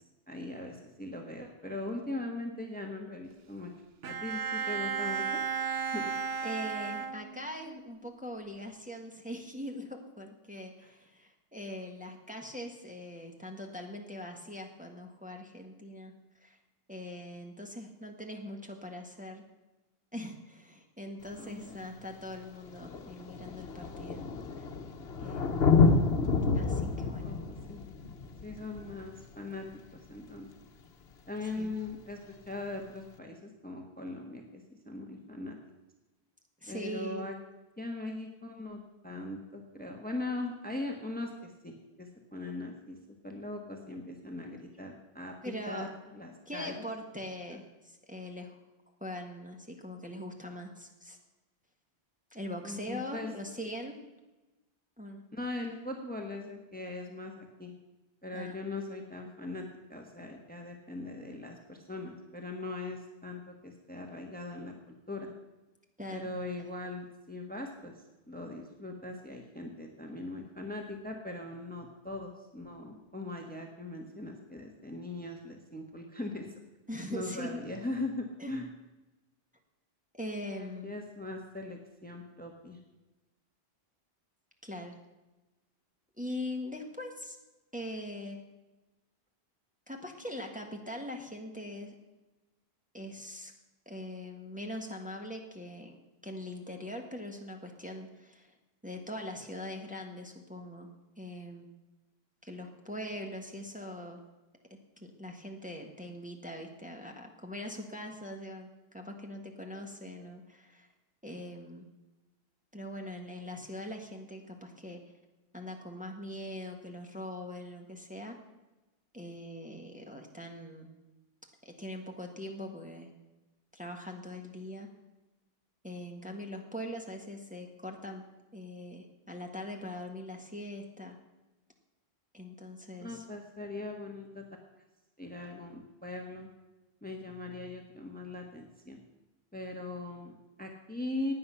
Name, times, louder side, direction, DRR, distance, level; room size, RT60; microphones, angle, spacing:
voice 1, 0.3-3.7 4.1-5.4 5.9-6.1 10.8-10.9 21.4-21.9 27.2-27.9 28.4-29.7 29.9-30.5 31.3-32.2 32.5-35.6 36.7-37.3 37.8-43.0 43.2-45.9 46.1-46.8 52.6-53.3 55.3-57.7 58.2-65.3 66.1-67.9 68.3-76.5 77.1-78.7 80.4-82.8 133.0-134.4 135.2-136.5 137.0-139.0 139.5-141.3, left 2 dB, 10° left, 2 dB, 1.4 m, -40 dB
Bowed string instrument, 4.0-7.7, right 6 dB, 75° right, 1.0 m, -34 dB
voice 2, 6.4-16.1 16.4-16.6 16.9-19.4 20.1-24.2 24.6-24.7 25.2-25.6 26.5-27.3 31.6-31.7 36.6-37.3 45.4-45.9 46.5-48.6 49.0-51.2 52.3-54.0 55.0-55.2 58.3-58.6 66.0-66.3 76.9-77.6 78.4-78.6 80.1-80.9 84.6-85.0 86.2-87.4 87.7-88.4 89.9-91.9 92.9-93.5 93.8-95.9 96.2-98.5 98.8-100.9 101.2-101.7 102.4-104.2 105.0-110.9 111.2-111.9 112.7-115.0 115.5-118.4 119.1-120.9 121.6-123.1 123.7-124.9 125.8-128.2 128.5-131.2 132.3-133.2, left 1 dB, 10° right, 2 dB, 1.6 m, -42 dB
Thunder, 21.3-21.4 22.3-22.4 22.6-30.0 31.6-31.7, left 4 dB, 75° left, 1.2 m, -29 dB
16.5 x 9.7 x 5.7 m, 1.1 s
omnidirectional pair, 1.0 m